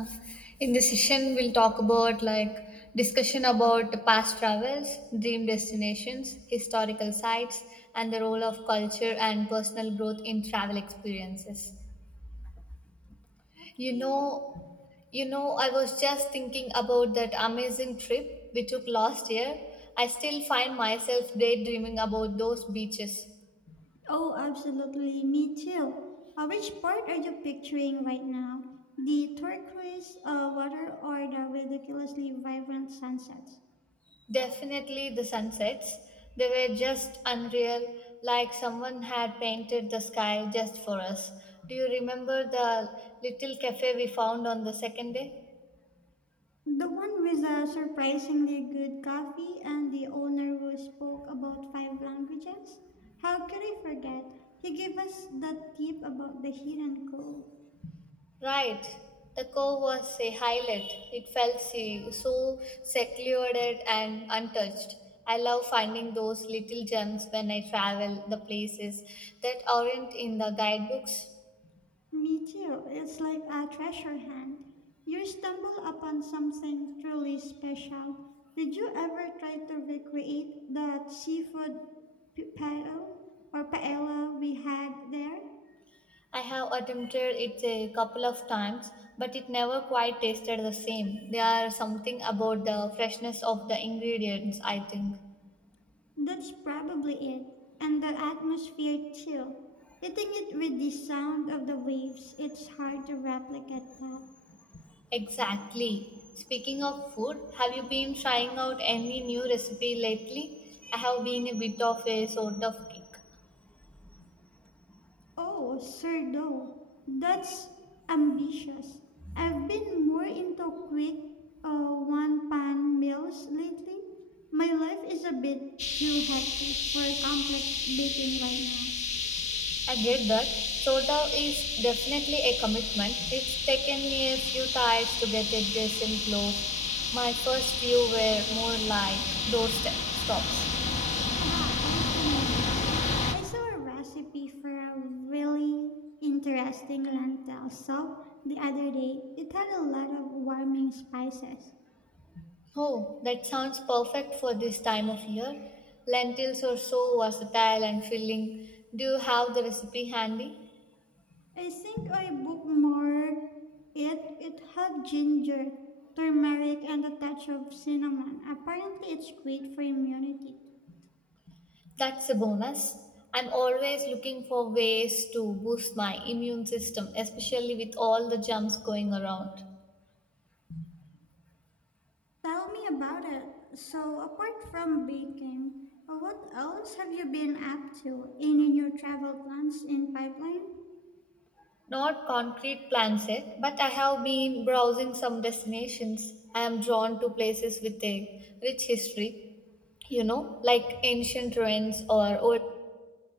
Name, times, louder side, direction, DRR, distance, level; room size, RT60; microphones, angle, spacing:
voice 1, 0.0-11.7 13.6-14.4 15.1-18.3 18.5-19.6 20.0-23.2 34.3-36.0 36.4-37.9 38.2-41.3 41.7-42.9 43.2-45.3 58.4-59.0 59.4-64.9 65.3-71.3 86.3-88.9 89.2-95.1 105.1-106.0 106.4-110.5 110.8-113.2 119.3-119.4 129.9-136.6 136.8-140.7 152.7-155.6 156.1-158.5 158.9-160.5 172.0-172.9 173.3-179.5 191.9-198.3 198.6-199.3 200.0-202.6, left 1 dB, 5° left, 7 dB, 1.2 m, -30 dB
voice 2, 13.6-14.1 14.5-14.6 24.0-25.9 26.4-28.7 29.0-33.4 41.6-41.7 45.1-45.2 46.7-52.6 53.2-54.2 54.6-57.4 57.8-57.9 72.1-74.6 75.1-78.1 78.6-81.8 82.4-83.2 83.5-85.4 95.0-95.1 96.2-97.4 97.8-99.5 100.0-104.2 115.4-116.7 117.1-117.7 118.1-118.9 119.4-121.1 121.6-124.0 124.5-125.6 126.0-128.9 133.2-133.3 141.4-142.9 143.3-148.1 148.4-151.6 152.3-152.4 161.5-163.3 163.9-165.7 166.2-170.5 170.9-171.0 171.5-171.6 180.7-180.9 182.4-185.7 186.1-187.8 188.0-190.7, left 1 dB, 55° left, 7 dB, 1.6 m, -32 dB
sound 1, 125.8-143.3, left 5 dB, 30° left, 1.5 m, -31 dB
28.0 x 15.5 x 7.2 m, 1.3 s
head